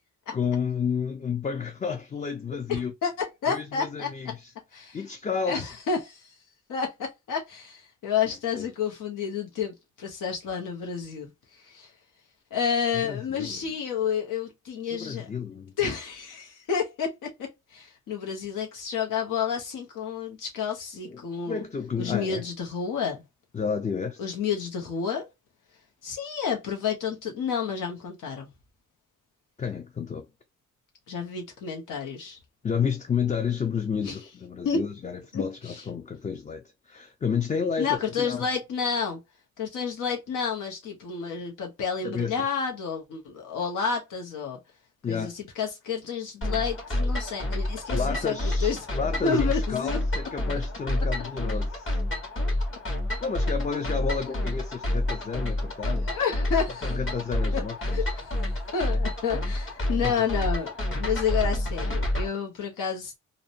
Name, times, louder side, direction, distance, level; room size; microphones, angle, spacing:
voice 1, 0.3-2.9 3.5-4.5 4.9-5.7 8.3-8.7 12.9-13.7 14.9-15.7 21.0-22.5 23.5-24.3 29.6-30.3 32.6-38.5 42.0-42.5 45.0-45.3 47.9-52.0 53.2-56.1 56.8-58.1 60.0-60.3, left 6 dB, 25° left, 0.4 m, -31 dB
voice 2, 2.7-4.1 4.7-5.0 5.5-6.2 6.7-11.3 11.6-11.9 12.5-15.3 15.8-21.6 22.0-23.2 24.2-25.3 26.0-28.5 31.1-32.4 34.0-34.1 34.6-34.8 35.3-35.7 37.8-39.2 39.6-44.6 45.1-48.3 48.6-48.8 49.2-50.0 56.0-56.9 57.5-58.3 58.7-63.2, left 6 dB, 85° left, 0.7 m, -30 dB
sound 1, 46.4-62.3, left 1 dB, 40° left, 1.3 m, -29 dB
2.6 x 2.0 x 2.6 m
cardioid pair, 75°, 30 cm